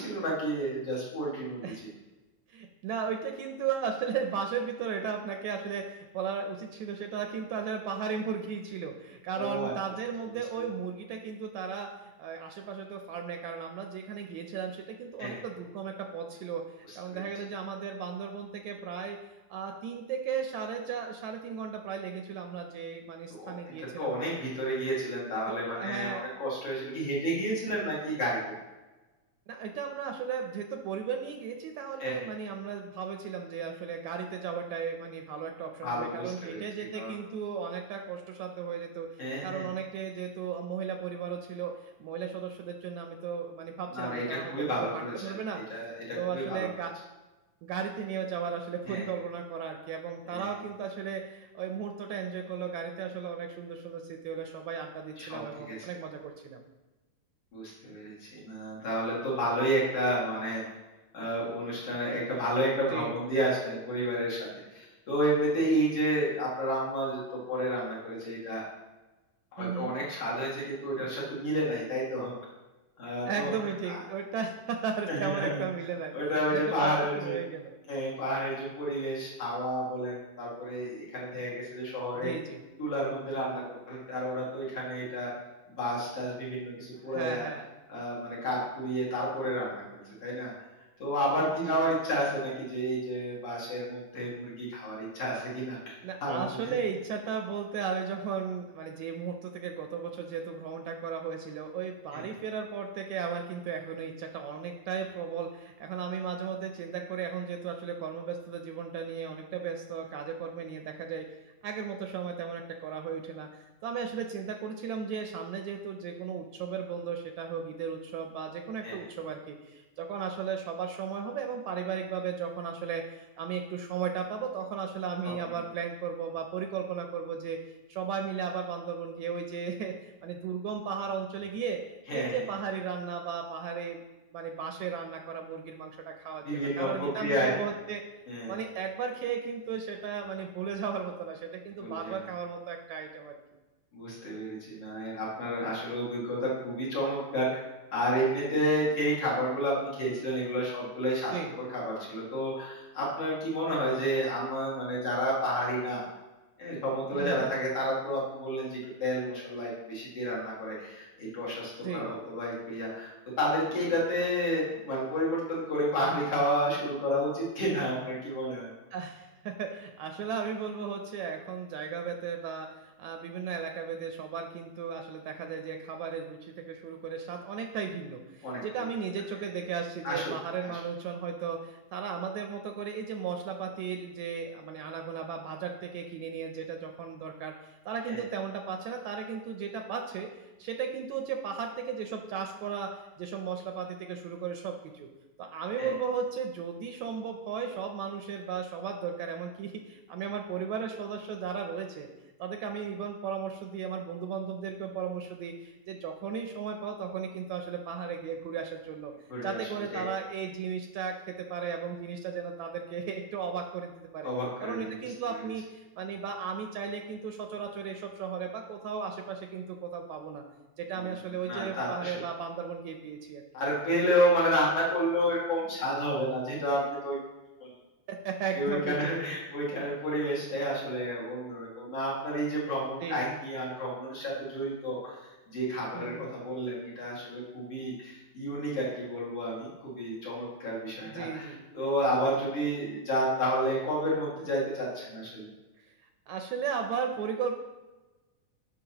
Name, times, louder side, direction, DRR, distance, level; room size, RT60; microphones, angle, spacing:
voice 1, 0.0-1.6 9.4-9.7 15.2-15.4 17.1-17.2 23.3-23.6 24.0-28.4 32.0-32.1 35.8-36.6 36.9-37.2 39.2-39.7 43.9-45.4 45.7-46.7 48.9-49.0 50.3-50.5 55.2-55.8 57.5-60.6 61.1-64.5 64.7-68.6 69.5-72.3 73.0-73.5 73.8-74.0 75.1-75.6 76.1-77.4 77.9-82.3 82.8-85.3 85.7-87.5 87.9-90.5 91.0-95.9 96.2-96.4 96.7-96.8 102.1-102.3 118.8-119.0 125.2-125.6 132.1-132.4 136.4-137.5 138.3-138.5 141.8-142.2 143.9-147.6 147.9-156.1 156.6-163.1 163.4-168.7 178.4-178.6 180.0-180.2 180.6-180.7 188.1-188.2 195.8-195.9 209.3-209.6 209.9-210.0 214.2-215.1 220.9-221.2 221.5-222.1 223.5-227.2 227.6-227.7 228.5-235.2 235.5-245.5, equal, 50° left, -5 dB, 2.8 m, -31 dB
voice 2, 2.5-19.2 19.5-24.4 25.5-26.2 29.5-45.6 46.2-46.9 47.6-56.6 62.9-63.2 69.6-69.9 73.3-76.2 76.5-77.8 82.1-82.6 86.9-87.7 91.6-92.0 96.0-127.6 127.9-131.8 132.1-134.0 134.3-138.0 138.5-143.4 151.3-151.5 157.1-157.5 161.8-162.1 168.9-195.1 195.4-202.1 202.4-209.1 209.4-214.3 214.6-220.4 220.8-223.4 228.1-229.1 233.0-233.3 236.0-236.3 241.0-241.6 245.8-245.9 246.3-247.6, right 7 dB, 75° right, 4 dB, 1.8 m, -35 dB
12.0 x 5.7 x 2.9 m, 1.1 s
omnidirectional pair, 3.6 m